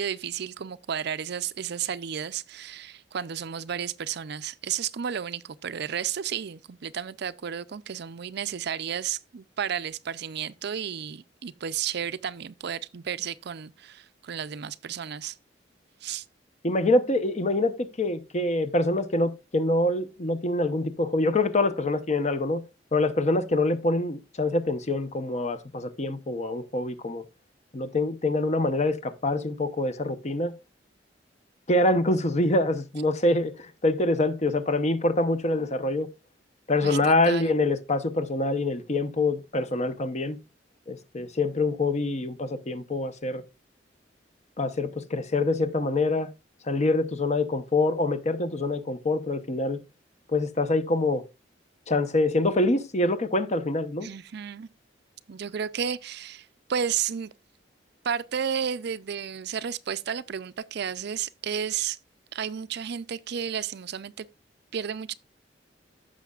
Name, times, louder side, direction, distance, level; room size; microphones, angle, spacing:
voice 1, 0.0-15.4 16.0-16.2 36.8-37.5 54.0-54.7 55.3-57.3 58.0-62.0 62.3-64.3 64.7-65.1, right 8 dB, 65° right, 0.5 m, -32 dB
voice 2, 16.6-22.6 22.9-27.2 27.7-30.5 31.7-36.1 36.7-40.4 40.9-43.4 44.6-46.3 46.7-49.8 50.3-51.2 51.9-54.1, left 2 dB, 40° left, 0.8 m, -25 dB
15.0 x 6.4 x 2.4 m
head